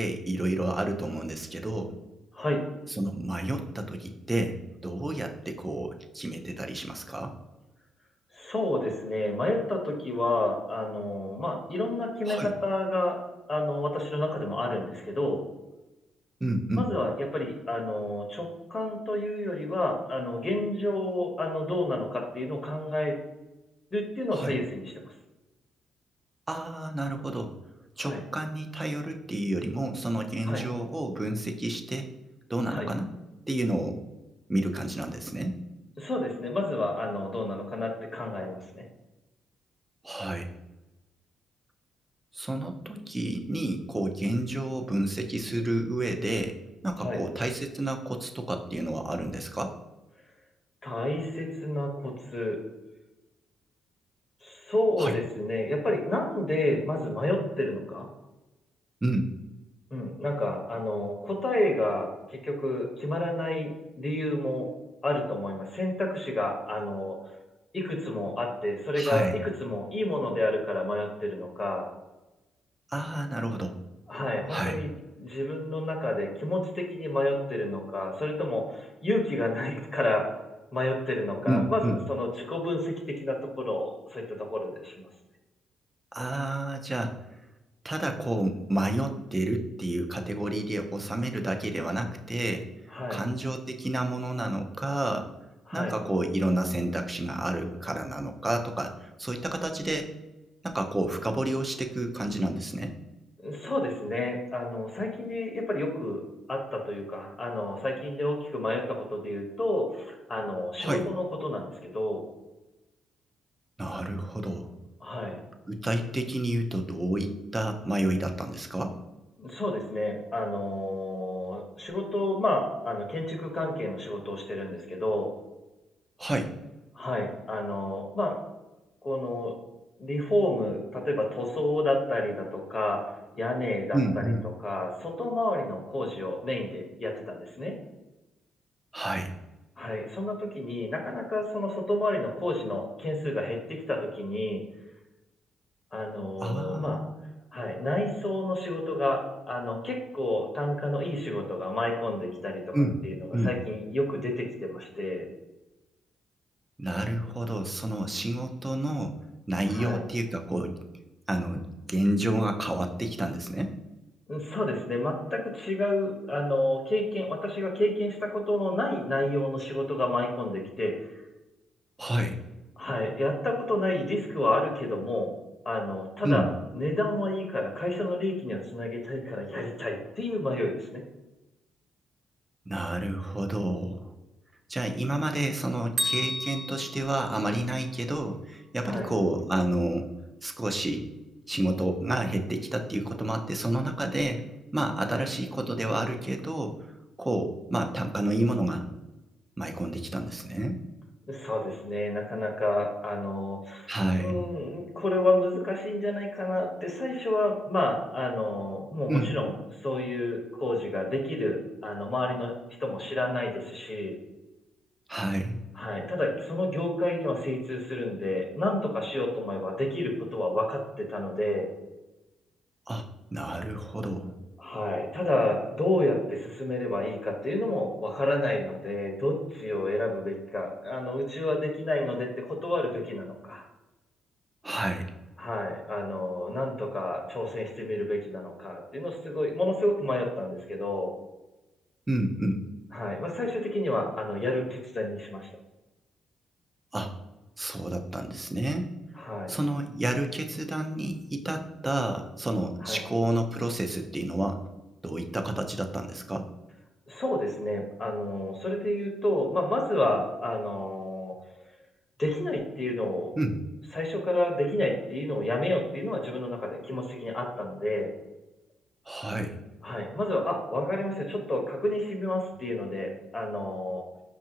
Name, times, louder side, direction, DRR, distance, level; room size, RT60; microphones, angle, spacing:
voice 1, 0.0-1.9 3.0-4.6 4.8-7.3 12.3-12.5 16.4-16.9 24.3-24.5 26.5-27.5 28.0-32.1 32.5-33.1 33.5-34.0 34.5-35.6 40.0-40.5 42.3-46.5 46.8-49.8 55.0-55.1 59.0-59.3 69.0-69.3 72.9-73.8 74.5-74.8 81.5-82.0 86.1-87.1 87.8-92.7 93.1-95.3 95.7-100.1 100.6-103.0 110.8-111.0 113.8-114.7 115.7-119.0 126.2-126.5 133.9-134.4 138.9-139.3 146.4-147.1 152.7-153.0 153.3-153.5 156.8-159.1 159.5-160.7 161.3-163.7 172.0-172.4 176.2-176.5 182.7-184.1 184.7-190.1 190.4-191.1 191.5-194.4 194.7-196.8 197.2-198.9 199.6-200.8 203.9-204.4 209.1-209.3 215.1-215.6 222.9-223.1 223.3-224.3 234.6-235.1 242.1-242.6 246.9-247.1 247.6-248.9 249.5-254.6 255.0-256.5 263.4-263.6 269.1-269.6, right 1 dB, 15° right, 5 dB, 0.5 m, -30 dB
voice 2, 8.3-13.2 13.5-15.4 16.8-23.2 23.9-25.1 28.0-28.2 30.4-30.6 32.7-32.9 36.0-38.8 47.0-47.2 50.8-52.6 54.4-58.1 59.9-64.7 65.0-67.3 67.7-71.9 74.1-74.9 75.2-80.3 80.7-85.1 92.9-93.2 95.7-95.9 103.4-106.2 106.5-112.2 115.0-115.4 119.4-125.3 126.9-128.4 129.0-129.5 130.0-133.0 133.4-134.3 134.6-137.7 139.8-144.6 145.9-147.0 147.5-152.8 153.0-155.3 159.7-160.0 164.3-171.1 172.8-175.3 175.6-176.5 176.7-181.0 188.8-189.1 195.1-195.2 201.3-203.9 204.2-209.5 209.8-214.2 215.8-221.7 224.6-233.7 235.4-241.1 242.9-245.5 249.2-249.5 252.8-253.0 257.1-261.3 262.2-263.3 263.9-268.1 269.8-274.0, left 1 dB, 30° left, 1 dB, 0.8 m, -30 dB
Bell, 186.0-188.0, equal, 40° right, 1.1 m, -33 dB
5.1 x 2.5 x 2.8 m, 1.0 s
cardioid pair, 90°, 0 cm